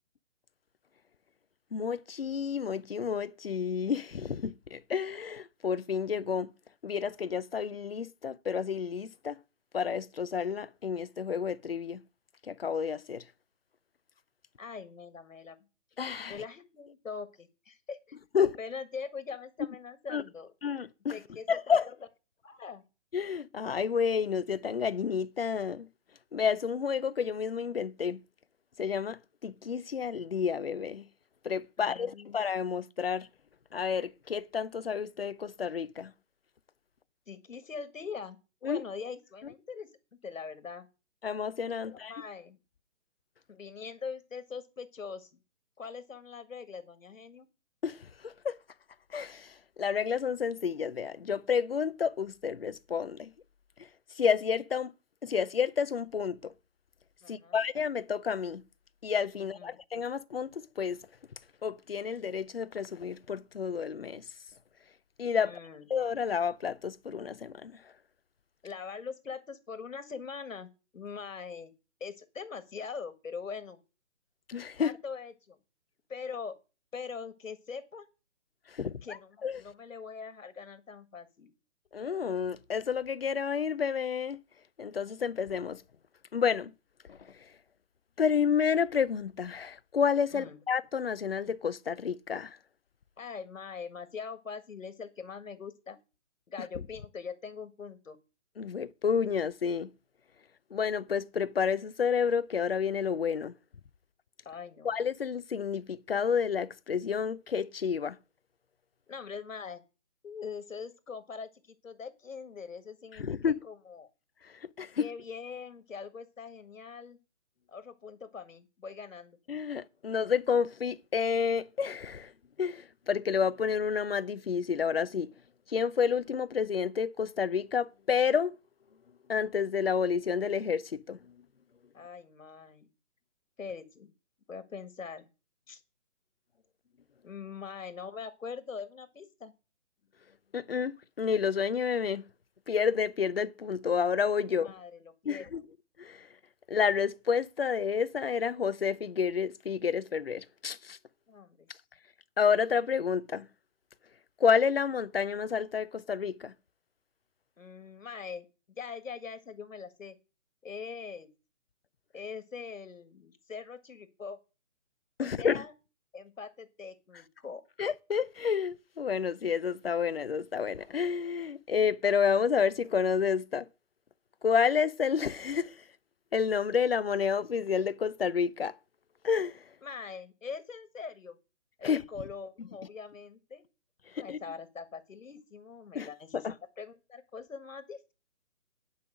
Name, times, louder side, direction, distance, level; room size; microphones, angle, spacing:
voice 1, 1.7-6.5 6.8-9.4 9.7-12.0 12.5-13.2 16.0-16.4 18.3-18.5 20.1-20.2 20.6-21.2 21.5-21.9 23.1-25.9 26.3-28.2 28.8-31.0 31.4-33.3 33.7-36.1 38.6-38.8 41.2-42.1 47.8-48.6 49.1-53.3 54.2-54.9 55.2-56.5 57.3-58.6 59.0-61.0 61.6-64.2 65.2-65.5 65.9-67.7 74.5-74.9 78.7-79.6 81.9-84.4 84.8-85.8 86.3-86.7 87.1-87.2 88.2-92.6 98.6-99.9 100.7-103.5 104.8-108.2 113.2-113.6 114.8-115.1 119.5-122.3 122.6-125.3 125.7-128.6 129.3-131.2 140.5-142.2 142.7-144.7 145.3-145.6 146.0-146.3 146.7-151.0 152.4-153.5 154.4-156.5 165.2-165.6 167.8-173.7 174.4-175.8 176.3-178.7 179.2-179.6 181.8-182.0 184.1-184.4 185.9-186.5, left 6 dB, 50° left, 0.6 m, -30 dB
voice 2, 14.6-15.6 16.3-20.5 21.1-21.8 22.4-22.8 31.8-32.4 37.3-38.4 38.6-39.9 40.2-40.9 41.8-42.6 43.5-45.3 45.8-47.5 57.2-57.7 59.4-59.8 65.4-65.8 68.6-71.7 72.0-73.8 74.8-75.6 76.1-76.6 76.9-78.1 79.0-81.5 90.3-90.6 93.2-96.0 96.5-98.2 104.5-104.9 109.1-109.8 110.2-113.3 113.6-114.1 115.0-117.2 117.7-119.4 131.9-132.9 133.6-134.1 134.5-135.3 135.7-135.8 137.2-139.5 144.5-145.4 151.3-151.7 157.6-160.2 160.6-161.3 162.1-164.4 165.2-165.7 166.1-167.6 179.8-181.4 181.8-183.6 184.1-186.4 186.8-188.1, left 5 dB, 80° left, 1.9 m, -42 dB
9.7 x 5.6 x 6.3 m
hypercardioid pair, 170°, 39 cm